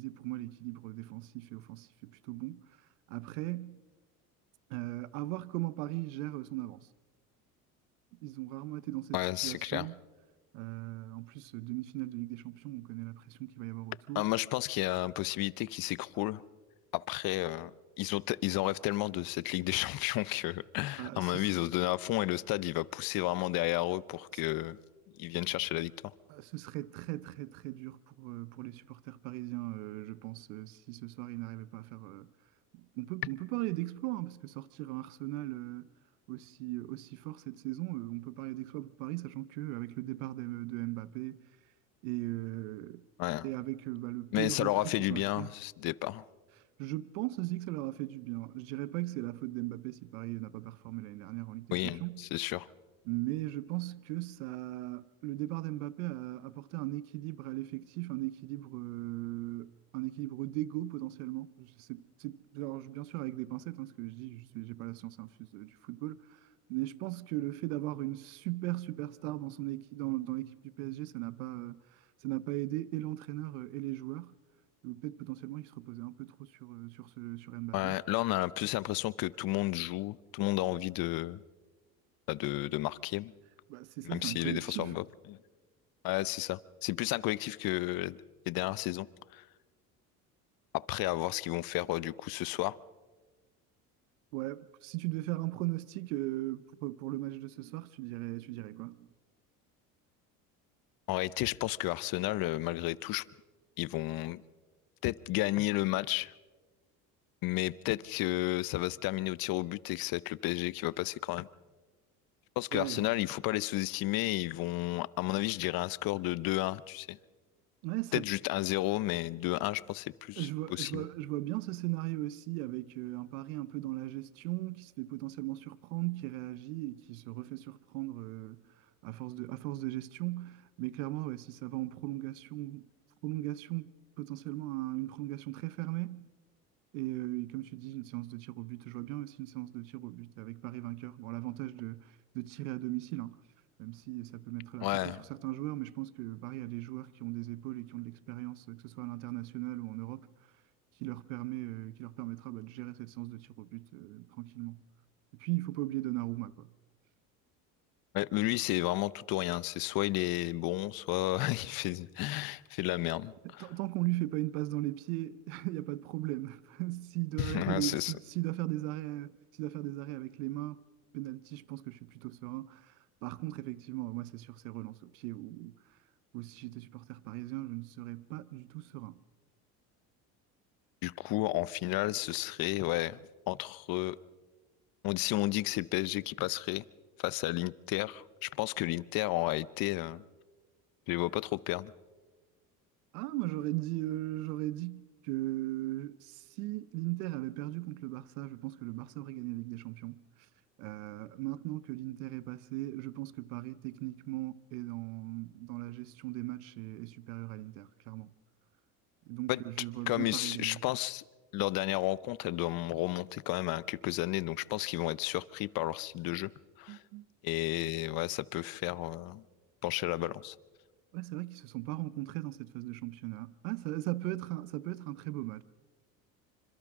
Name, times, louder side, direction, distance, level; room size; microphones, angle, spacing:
voice 1, 0.0-2.7 3.1-3.8 4.7-6.9 8.1-10.0 10.5-14.3 21.0-21.5 24.3-24.4 26.3-32.3 32.7-35.9 36.3-41.4 42.0-43.1 43.4-45.5 46.8-52.3 53.1-74.3 74.8-77.9 83.7-85.0 94.3-99.1 112.7-113.1 117.8-118.2 120.4-128.6 129.0-132.9 133.2-133.9 134.2-136.3 136.9-143.4 143.8-150.3 151.0-154.8 155.4-156.7 163.6-170.8 171.1-172.9 173.2-175.7 176.3-179.2 193.1-200.3 200.8-208.3 209.3-210.8 216.9-217.2 221.1-225.6, right 18 dB, 75° right, 0.8 m, -38 dB
voice 2, 9.1-9.9 14.1-16.4 16.9-17.7 18.0-24.8 25.2-25.9 43.2-43.5 44.3-46.2 51.7-52.7 77.7-81.4 82.3-83.3 84.0-85.4 86.0-88.2 88.5-89.1 89.3-89.4 90.7-92.8 101.1-103.2 103.8-104.4 105.0-106.3 107.4-111.5 112.6-117.2 118.1-121.0 144.8-145.2 158.1-163.7 167.4-168.1 181.0-183.2 183.5-184.2 185.0-186.8 187.2-190.2 191.1-191.9 209.5-209.6 210.1-211.2 211.5-216.5 216.8-217.0 217.4-219.4 219.8-220.6, left 18 dB, 55° left, 0.8 m, -32 dB
28.0 x 25.5 x 3.7 m
hypercardioid pair, 80°, 43 cm